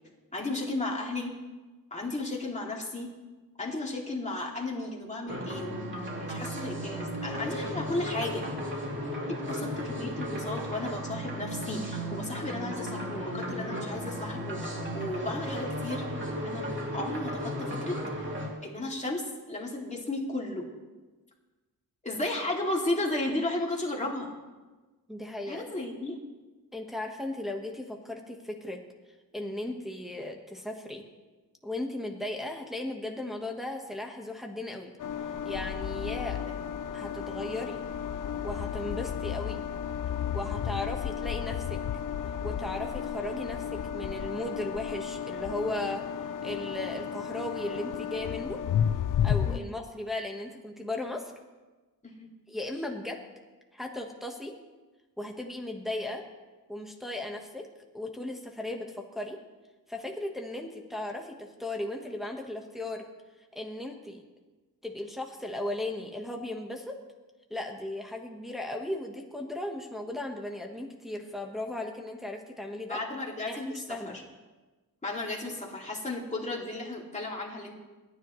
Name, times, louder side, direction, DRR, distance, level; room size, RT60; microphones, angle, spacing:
voice 1, 0.3-1.3 1.9-3.1 3.6-5.9 6.2-8.4 9.3-16.1 16.4-18.0 18.6-20.7 22.0-24.3 25.5-26.2 36.4-36.5 49.4-49.7 52.2-52.3 72.9-74.2 75.0-77.7, left 2 dB, 20° left, -2 dB, 2.5 m, -34 dB
sound 1, 5.3-18.5, equal, 30° right, 2.8 m, -35 dB
voice 2, 25.1-25.7 26.7-28.8 29.3-31.0 31.6-34.9 35.4-36.4 36.9-37.8 38.4-39.6 40.3-41.8 42.4-46.0 46.4-48.6 49.2-51.3 52.5-53.2 53.7-54.5 55.2-56.2 56.7-57.7 57.9-59.4 59.9-63.1 63.5-64.2 64.8-67.0 67.5-73.0 73.5-74.2, left 1 dB, ahead, 1 dB, 1.3 m, -36 dB
sound 2, 35.0-49.6, left 9 dB, 60° left, 0.5 m, -33 dB
28.5 x 9.9 x 3.2 m, 1.2 s
wide cardioid pair, 130°, 36 cm